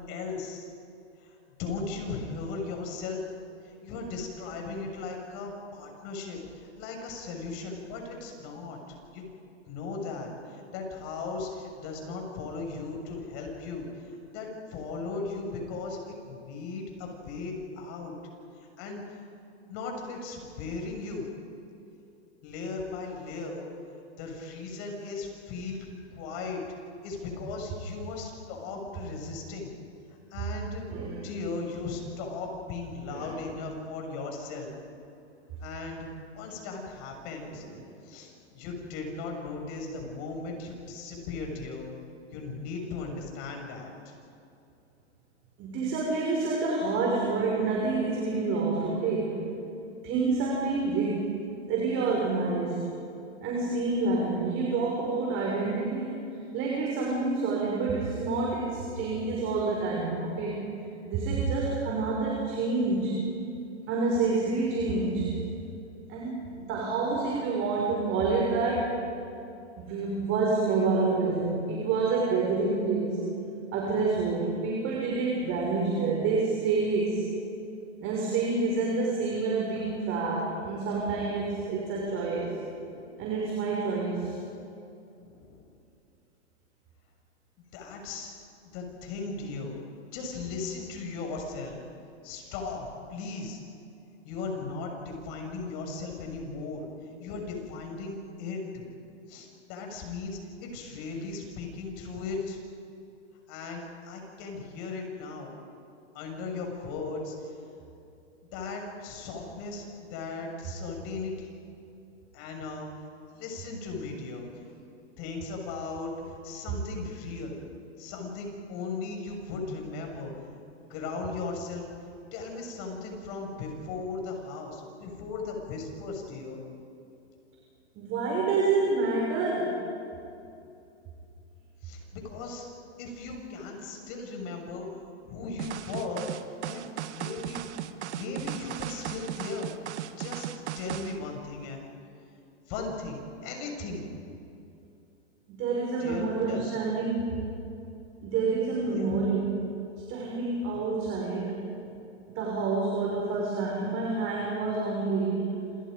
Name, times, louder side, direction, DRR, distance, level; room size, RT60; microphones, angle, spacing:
voice 1, 0.1-0.7 1.2-3.2 3.6-8.8 9.1-9.3 9.7-18.2 18.6-19.0 19.7-21.3 22.4-23.7 24.2-25.9 26.1-26.6 27.0-29.7 30.3-30.9 31.2-34.7 35.6-36.1 36.4-37.6 38.0-41.9 42.3-44.1 66.5-66.7 69.8-69.9 75.7-75.8 80.9-83.1 85.2-85.7 87.7-88.4 88.7-89.7 90.1-91.8 92.2-93.6 94.2-96.9 97.2-98.9 99.3-102.6 103.5-105.5 106.1-107.3 108.4-111.6 112.3-112.9 113.3-114.5 115.2-117.6 118.0-120.3 120.9-121.9 122.3-126.6 130.3-130.5 131.8-132.7 133.0-134.9 135.3-136.3 136.6-137.7 138.1-139.7 140.2-140.5 140.8-141.9 142.7-144.1 146.0-146.7 148.9-149.1 150.7-150.8 151.8-152.0, left 4 dB, 45° left, 2 dB, 6.8 m, -37 dB
voice 2, 45.6-49.4 50.0-51.2 51.7-52.9 53.4-56.2 56.5-60.6 61.1-63.1 63.9-65.4 66.1-69.0 69.8-73.2 73.7-77.2 78.0-82.5 83.2-84.3 127.9-129.8 145.5-147.5 148.2-149.5 150.1-151.6 152.3-155.5, right 3 dB, 35° right, -3 dB, 6.1 m, -28 dB
sound 1, 135.6-141.1, right 11 dB, 65° right, 1.6 m, -36 dB
28.5 x 27.5 x 5.3 m, 2.7 s
hypercardioid pair, 125°, 36 cm